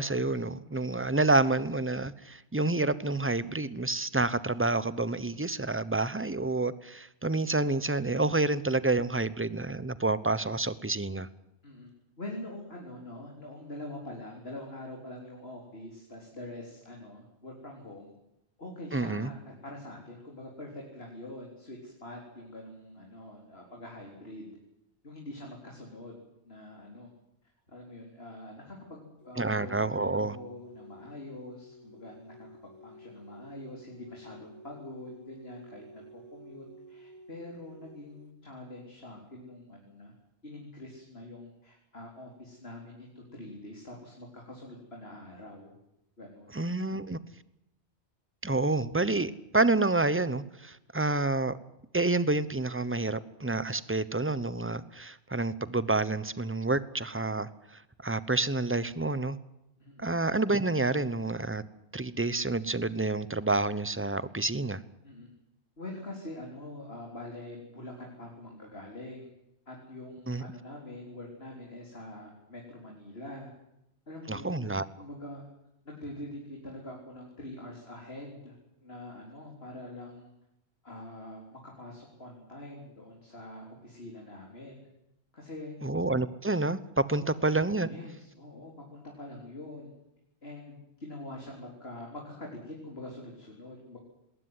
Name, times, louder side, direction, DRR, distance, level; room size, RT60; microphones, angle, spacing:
voice 1, 0.0-11.3 18.9-19.3 29.4-30.4 46.5-47.2 48.4-51.6 51.9-59.4 60.0-61.6 61.9-64.8 70.3-70.4 74.3-74.8 85.8-87.9, right 2 dB, 10° right, 17 dB, 0.9 m, -28 dB
voice 2, 12.2-18.1 18.6-24.6 25.0-27.1 27.7-40.1 40.4-45.7 46.2-46.5 59.8-60.1 65.0-65.3 65.8-69.3 69.7-73.5 74.1-74.7 75.0-75.4 75.8-78.6 78.8-80.3 80.8-84.9 85.3-85.7 87.2-87.6 87.9-89.9 90.4-94.0, left 1 dB, 60° left, 0 dB, 4.3 m, -44 dB
sound 1, 29.2-38.3, equal, 15° left, 2.0 m, -52 dB
20.5 x 18.5 x 9.7 m, 0.83 s
omnidirectional pair, 1.2 m